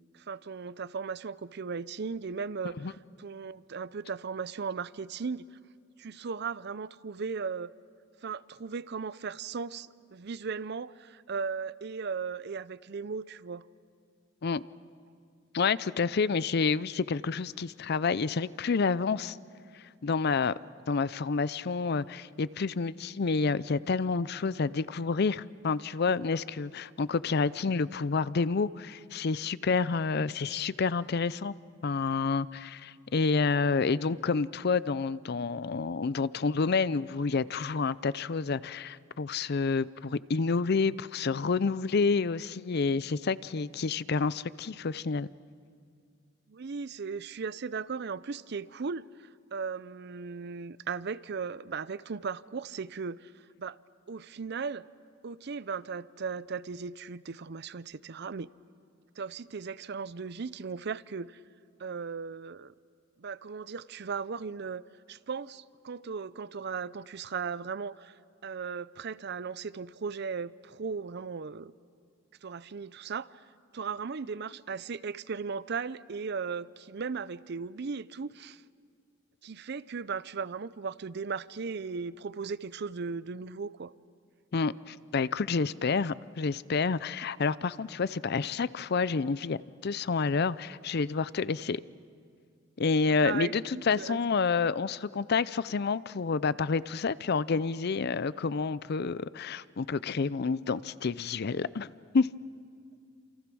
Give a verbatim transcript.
enfin ton ta formation en copywriting et même, heu, Mhm. ton un peu ta formation en marketing, tu sauras vraiment trouver, heu, enfin trouver comment faire sens visuellement, heu et heu et avec les mots, tu vois? Mm. Ouais, tout à fait. Mais j'ai, oui, c'est quelque chose qui se travaille. Et c'est vrai que plus j'avance dans ma, dans ma formation, euh, et plus je me dis, mais euh, il y a tellement de choses à découvrir. Enfin, tu vois, n'est-ce que en copywriting, le pouvoir des mots, c'est super, euh, c'est super intéressant. Enfin, et, euh, et donc, comme toi, dans, dans, dans ton domaine où il y a toujours un tas de choses pour se, pour innover, pour se renouveler aussi, et c'est ça qui est, qui est super instructif au final. Oui, c'est, je suis assez d'accord. Et en plus, ce qui est cool euh, avec euh, bah, avec ton parcours, c'est que bah au final, ok, ben t'as t'as t'as tes études, tes formations, et cetera. Mais t'as aussi tes expériences de vie qui vont faire que euh, bah comment dire, tu vas avoir une, je pense quand t'au- quand t'auras quand tu seras vraiment euh, prête à lancer ton projet pro vraiment euh, que tu auras fini tout ça, tu auras vraiment une démarche assez expérimentale et euh, qui, même avec tes hobbies et tout, qui fait que ben, tu vas vraiment pouvoir te démarquer et proposer quelque chose de, de nouveau, quoi. Hmm. Bah écoute, j'espère, j'espère. Alors par contre, tu vois, c'est pas à chaque fois, j'ai une vie à deux cents à l'heure, je vais devoir te laisser. Et euh, Bah mais de toute écoute, façon, vas-y. euh, on se recontacte forcément pour euh, bah, parler de tout ça, puis organiser euh, comment on peut, on peut créer mon identité visuelle.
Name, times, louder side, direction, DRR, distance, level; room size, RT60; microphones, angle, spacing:
voice 1, 0.1-5.5 6.0-7.7 8.2-13.7 46.5-53.8 54.1-54.8 55.2-58.5 59.2-61.4 61.8-62.7 63.2-64.8 65.1-68.2 68.4-71.7 72.4-73.3 73.7-78.6 79.4-83.9 93.1-94.2, right 5 dB, 60° right, 17 dB, 0.6 m, -37 dB
voice 2, 15.5-19.4 19.7-20.5 20.9-31.5 31.8-45.3 84.5-91.8 92.8-102.3, left 4 dB, 55° left, 18 dB, 0.5 m, -29 dB
28.5 x 28.0 x 6.2 m, 2.3 s
head